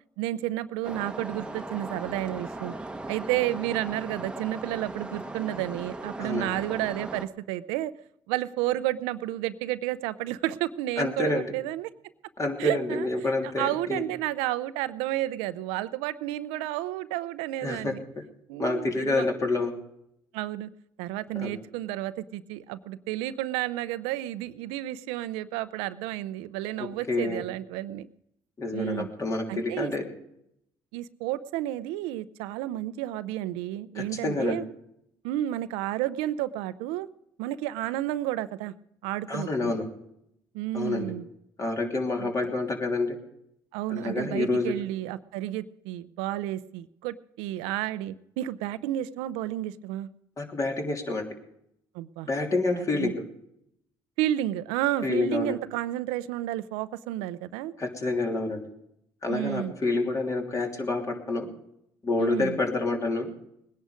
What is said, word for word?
నేను చిన్నప్పుడు నాకోటి గుర్తొచ్చింది సరదా అయిన విషయం. అయితే మీరన్నారు గదా! చిన్న పిల్లలప్పుడు గుర్తుండదని. అప్పుడు హ్మ్. నాది గూడా అదే పరిస్థితయితే, వాళ్ళు ఫోర్ కొట్టినప్పుడు గట్టి గట్టిగా చప్పట్లు కొట్టినప్పుడు నేను కూడా అంతేనండి. కొట్టేదాన్ని. అంతేనండి. ఆ! మేము కూడా అంతే. టీ ఔట్ అంటే నాకు ఆ ఔట్ అర్థమయ్యేది గాదు. వాళ్ళతో పాటు నేను కూడా ఔట్ ఔట్ అనేదాన్ని. మనకు హ్మ్. తెలీదు కదండీ ఒక్ అప్పట్లో. అవును. తర్వాత అవును. నేర్చుకున్న తర్వాత ఛీ! అప్పుడు తెలియకుండా అన్నా గదా! ఇది ఇది విషయం అని జెప్పి అప్పుడు అర్థమైంది. భలే ఓకే. నవ్వొచ్చేది అలాంటివన్నీ. నిజమేనండి. హ్మ్. అప్పుడు మనకు అయితే తెలియక ఈ అంటే స్ ఈ స్పోర్ట్స్ అనేది చాలా మంచి హాబీ అండి. ఏంటంటే ఖచ్చితంగానండి. హ్మ్. మనకి ఆరోగ్యంతో పాటు మనకి ఆనందం గూడా కదా! అవునండి. ఆడుతున్నప్పుడు. అవును. అవునండి. హ్మ్. ఆరోగ్యం మహాభాగ్యం అంటారు కదండీ! అవును. అంటే అలాగా ఈ రోజు బయటికెళ్ళి ఆ పరిగెత్తి, బాలేసి, కొట్టి, ఆడి మీకు బ్యాటింగ్ ఇష్టమా? బౌలింగ్ ఇష్టమా? నాకు బ్యాటింగ్ ఇష్టమండి. అబ్బా! Batting and batting fielding. Fielding. ఆ! ఫీల్డింగ్ ఫీల్డింగ్ ఎంత అవునండి. కాన్సంట్రేషన్ ఉండాలి. ఫోకస్ ఉండాలి కదా! ఖచ్చితంగానండి. అవునండి. అలాగే హ్మ్. నాకు ఫీల్డింగ్ కూడా నేను క్యాచ్‌లు బా పడతాను. బౌండరీ హ్మ్. దగ్గర పెడతారన్నమాట నన్ను.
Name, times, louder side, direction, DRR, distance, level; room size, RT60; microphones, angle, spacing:
voice 1, 0.2-2.7 3.1-7.9 8.3-11.9 12.6-13.1 13.4-18.0 18.5-19.3 20.3-20.7 21.0-28.1 28.7-29.1 29.5-29.9 30.9-34.7 35.2-37.1 37.4-38.7 39.0-39.7 40.5-41.2 42.2-42.3 43.7-50.1 51.9-52.3 52.7-53.1 54.2-57.7 59.3-59.7 62.2-62.6, right 14 dB, 90° right, 14 dB, 0.5 m, -31 dB
sound 1, 0.8-7.3, right 2 dB, 10° right, 1.1 m, -38 dB
voice 2, 11.0-11.4 12.4-14.0 17.6-17.9 18.6-19.7 21.3-21.5 26.8-27.4 28.6-30.0 33.9-34.6 39.3-39.8 40.7-41.1 41.6-43.1 43.9-44.7 50.4-51.4 52.3-53.2 55.0-55.6 57.8-58.6 59.2-61.5 62.0-63.3, left 2 dB, 35° left, 2 dB, 3.1 m, -28 dB
20.0 x 10.5 x 5.1 m, 0.77 s
supercardioid pair, 75°, 9 cm